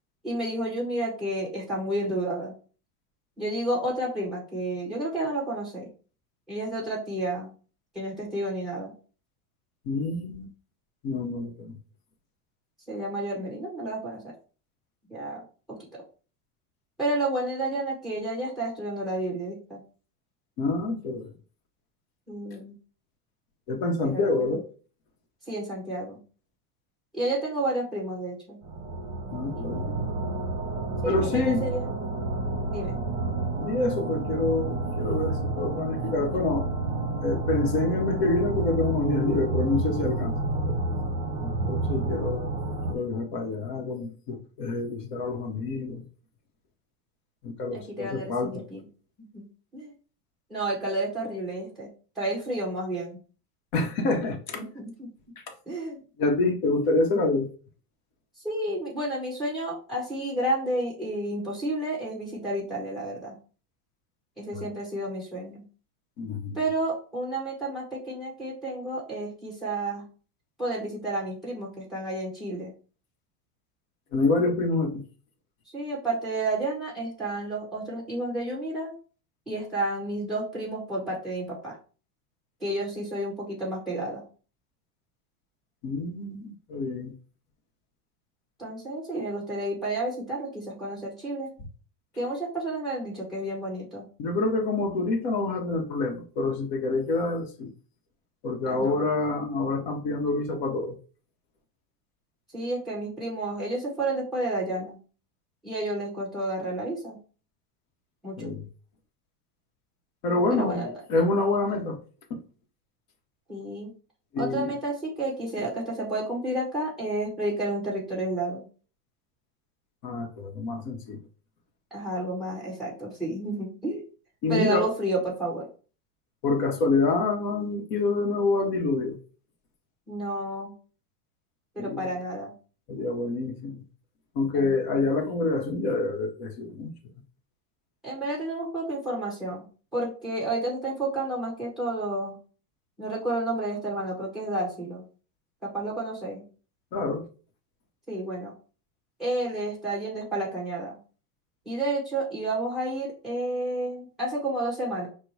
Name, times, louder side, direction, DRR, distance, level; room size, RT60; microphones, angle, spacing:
voice 1, 0.2-2.5 3.4-5.9 6.5-7.5 7.9-8.9 12.9-14.2 15.0-15.4 15.7-15.8 17.0-19.8 22.3-22.7 24.0-24.6 25.5-26.2 27.1-28.6 29.6-30.1 31.0-31.9 32.7-33.0 41.4-42.2 47.7-48.9 49.2-49.5 49.7-49.9 50.5-51.9 52.2-53.2 54.5-55.1 55.7-56.0 58.4-63.4 64.4-65.6 66.5-70.0 70.6-72.7 75.7-78.9 79.5-81.8 82.6-84.2 88.6-91.5 92.1-94.1 98.7-99.0 102.5-105.0 105.6-107.2 108.2-108.5 110.5-110.9 113.5-113.9 114.4-118.7 121.9-124.0 124.5-125.7 130.1-130.7 131.7-132.5 134.5-135.1 138.0-139.7 139.9-142.4 143.0-145.0 145.6-146.4 148.1-148.5 149.2-151.0 151.7-155.1, right 1 dB, ahead, -5 dB, 1.8 m, -31 dB
voice 2, 9.8-10.5 11.0-11.7 20.6-21.3 23.7-24.6 29.3-29.9 31.0-31.7 33.6-36.7 37.2-40.8 41.7-42.5 42.9-46.1 47.4-48.6 53.7-54.6 56.2-57.5 64.5-64.6 66.2-66.6 74.1-75.0 85.8-87.1 94.2-97.7 98.4-101.0 108.4-108.6 110.2-112.0 112.3-112.4 114.3-114.7 120.0-121.2 124.4-124.9 126.4-129.2 131.8-132.1 132.9-133.8 134.3-136.9 146.9-147.2, left 3 dB, 35° left, 2 dB, 1.0 m, -27 dB
sound 1, 28.6-42.9, right 2 dB, 50° right, 1.0 m, -30 dB
5.2 x 2.2 x 4.5 m, 0.38 s
supercardioid pair, 175°, 44 cm